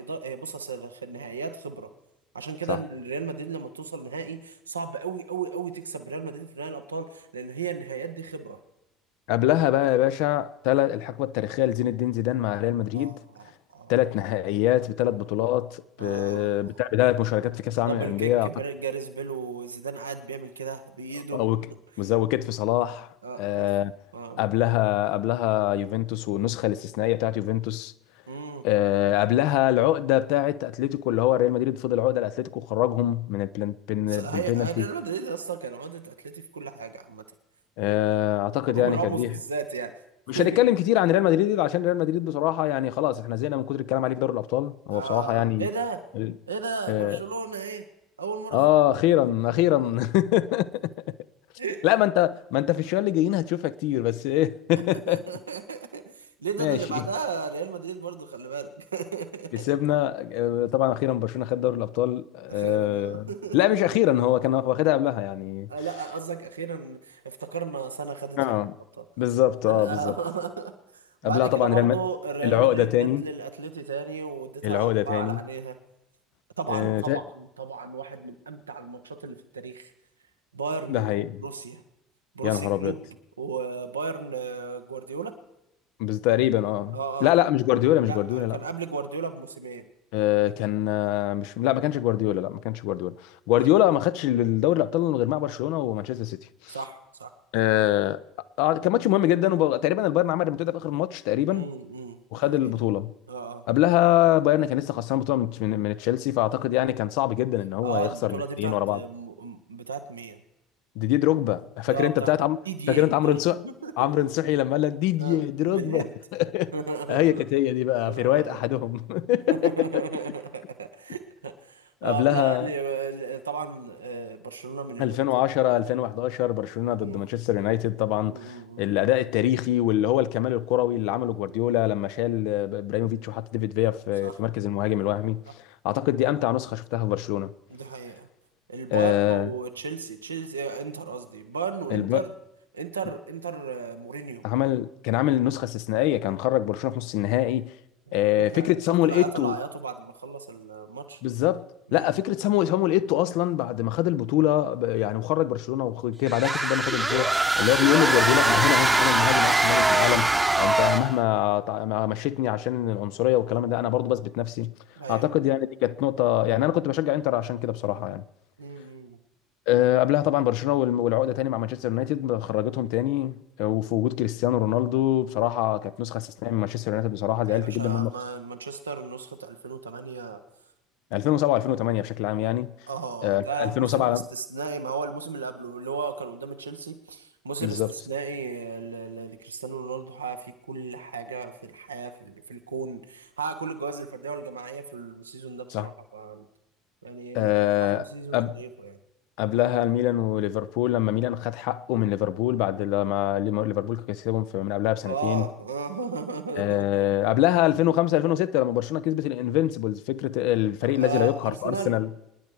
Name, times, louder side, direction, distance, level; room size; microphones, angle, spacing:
voice 1, 0.0-1.9 2.3-8.6 12.9-13.9 16.0-16.7 17.9-21.4 23.2-23.7 24.1-24.4 28.3-28.7 34.1-37.2 38.7-39.9 40.3-40.6 44.9-46.0 46.5-47.9 48.2-48.7 51.6-51.8 54.9-59.7 62.5-63.6 65.7-68.4 69.0-69.1 69.7-75.8 76.6-79.9 80.5-81.8 82.3-83.1 83.4-85.3 86.9-87.3 88.1-89.9 93.6-93.7 96.7-97.3 101.5-102.5 103.3-103.6 107.8-110.4 111.9-112.4 112.6-113.4 113.6-114.3 115.2-116.1 116.7-117.4 118.0-118.6 119.5-125.2 127.0-127.2 128.2-128.9 131.4-131.6 134.2-134.3 137.7-138.3 138.7-142.3 142.7-144.5 148.1-151.2 151.9-152.1 159.7-160.1 160.5-160.7 165.0-165.3 168.6-169.2 177.4-180.4 182.9-196.4 197.0-197.5 197.9-199.0 205.1-206.8 210.8-211.9, right 5 dB, 85° right, 0.9 m, -34 dB
voice 2, 9.3-13.2 13.9-18.5 21.3-21.7 22.0-23.1 23.4-23.9 24.4-27.9 28.6-34.8 37.8-39.3 40.3-45.7 46.1-46.3 46.9-47.2 48.5-50.7 51.8-55.4 56.6-57.0 59.7-63.2 63.5-65.7 68.4-68.7 69.2-70.1 71.2-72.0 72.4-73.2 74.6-75.4 76.7-77.2 80.9-81.4 82.4-83.0 86.0-88.6 90.1-93.2 93.5-96.8 97.5-98.2 98.6-101.7 102.3-103.1 103.7-109.0 111.0-112.6 112.9-113.6 114.0-116.0 116.3-116.7 117.1-119.9 122.0-122.7 125.0-135.4 135.8-137.5 138.9-139.5 141.9-142.2 144.4-147.7 148.1-149.6 151.2-151.6 151.9-164.7 165.1-168.2 169.7-178.1 181.1-182.7 183.2-184.3 187.6-187.9 195.7-195.9 197.3-198.0 198.3-198.6 199.4-205.4 206.6-212.1, left 14 dB, 65° left, 0.5 m, -24 dB
sound 1, 156.3-161.2, right 2 dB, 15° right, 0.9 m, -22 dB
26.0 x 10.5 x 4.6 m
figure-of-eight pair, 60°, 0 cm